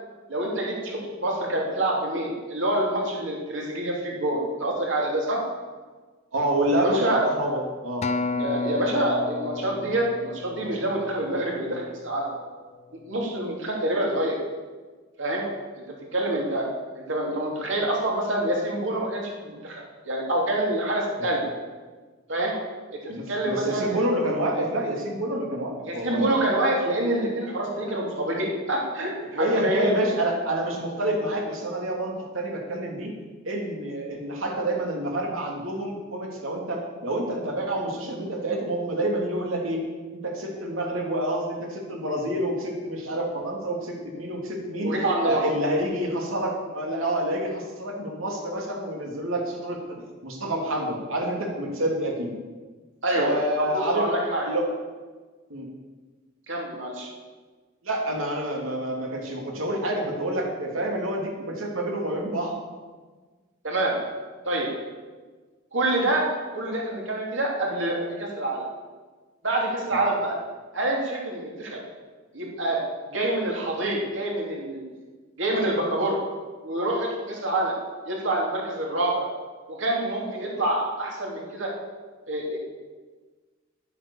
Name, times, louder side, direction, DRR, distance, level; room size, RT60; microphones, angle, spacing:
voice 1, 0.3-5.4 6.8-7.3 8.4-12.3 13.1-14.4 15.2-15.5 15.9-16.6 16.9-21.4 22.3-22.5 22.9-24.0 25.8-29.9 44.8-45.4 53.0-53.6 53.9-54.5 56.5-57.1 63.6-64.0 64.4-64.7 65.7-66.2 66.5-68.7 69.4-70.4 70.7-71.8 72.3-74.8 75.4-76.2 76.6-77.8 78.1-79.3 79.7-81.7 82.3-82.6, right 1 dB, 65° right, -1 dB, 3.1 m, -26 dB
voice 2, 6.3-8.5 23.1-26.4 29.4-33.1 33.4-39.8 40.2-45.0 45.2-52.3 53.1-54.0 54.4-54.7 55.5-55.7 57.8-62.6 69.9-70.0, right 1 dB, 90° right, 0 dB, 2.9 m, -28 dB
Acoustic guitar, 8.0-12.4 13.1-13.2, left 3 dB, 35° left, 0.6 m, -33 dB
11.5 x 9.7 x 7.2 m, 1.4 s
head